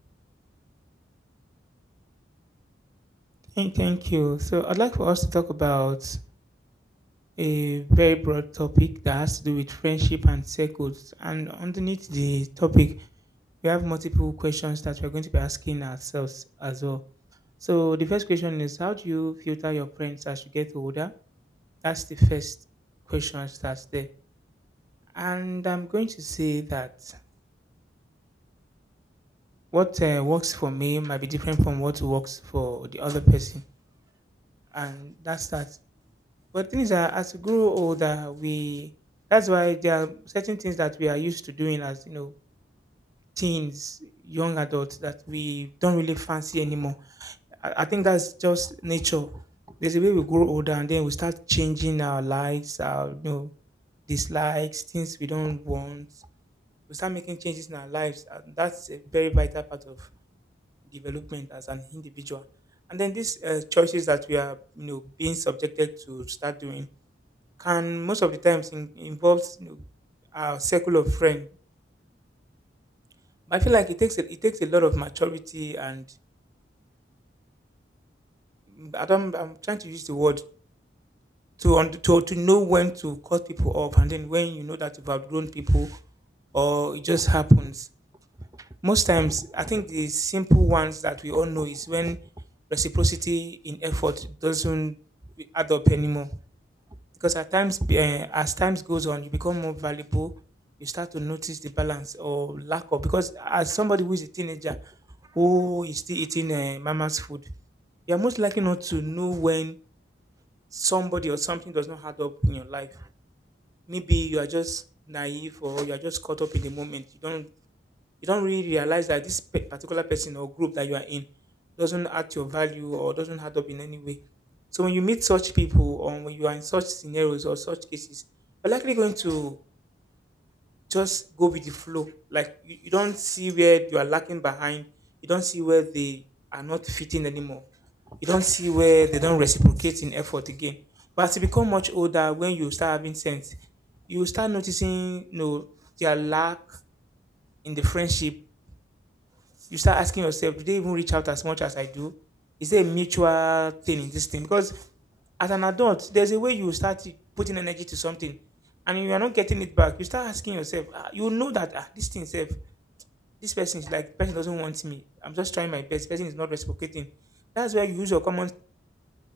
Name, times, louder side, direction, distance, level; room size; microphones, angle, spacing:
voice 1, 3.6-6.2 7.4-12.9 13.6-17.0 17.6-21.1 21.8-22.5 23.1-24.1 25.1-27.2 29.7-33.6 34.7-35.7 36.5-38.9 39.3-42.3 43.4-46.9 47.2-47.4 47.6-49.3 49.8-53.5 54.1-56.1 56.9-59.9 61.0-62.4 62.9-66.9 67.6-69.8 70.3-71.5 73.5-76.0 78.8-80.4 81.6-86.0 86.5-87.9 88.8-92.2 92.7-94.9 95.4-96.3 97.2-100.3 100.8-104.8 105.3-107.4 108.1-109.8 110.7-112.9 113.9-114.8 115.1-117.5 118.2-121.2 121.8-124.2 124.7-128.2 128.6-129.6 130.9-134.8 135.2-136.2 136.5-137.6 138.2-140.8 141.2-143.5 144.1-145.6 146.0-146.6 147.6-148.4 149.7-152.1 152.6-154.8 155.4-158.3 158.9-162.5 163.4-167.1 167.6-168.5, right 1 dB, 20° right, 0.7 m, -25 dB
11.5 x 8.9 x 6.3 m
head